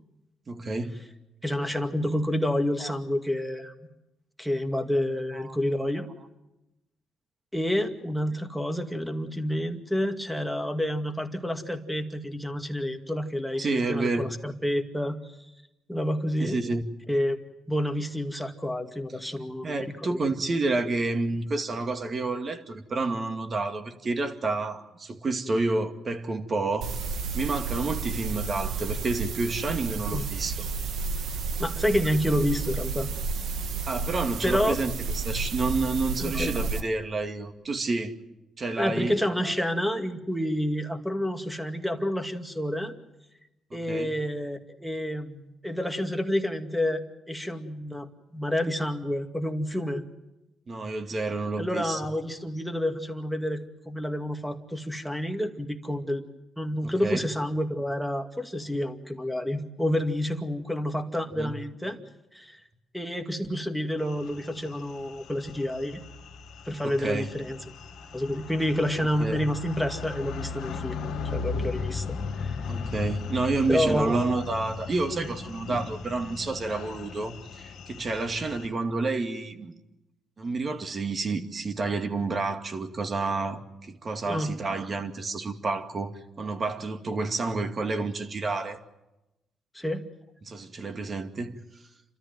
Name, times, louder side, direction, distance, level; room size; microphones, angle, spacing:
voice 1, 0.5-1.0 2.8-2.9 5.3-5.6 13.6-14.3 16.4-16.8 19.6-26.9 27.3-30.7 33.9-38.1 38.6-39.1 43.7-44.1 50.7-52.0 56.8-57.3 61.4-61.5 66.8-67.3 69.2-69.4 72.7-79.7 80.4-86.1 86.4-88.8 90.4-91.6, right 3 dB, 40° right, 2.3 m, -29 dB
voice 2, 1.4-3.7 4.4-6.1 7.5-15.2 15.9-16.6 17.1-17.4 17.7-19.9 30.1-30.3 31.6-33.1 34.4-34.8 36.2-36.6 38.8-42.9 43.7-48.1 48.3-50.0 51.6-56.2 56.6-62.0 62.3-62.6 62.9-66.0 66.7-67.7 68.1-72.6 73.7-74.1 75.2-75.3 84.3-84.5 89.7-90.1, equal, ahead, 2.2 m, -29 dB
sound 1, 26.8-36.8, right 5 dB, 70° right, 1.6 m, -31 dB
sound 2, 64.1-78.7, left 5 dB, 75° left, 2.1 m, -37 dB
29.0 x 13.5 x 9.4 m
cardioid pair, 90°, 0 cm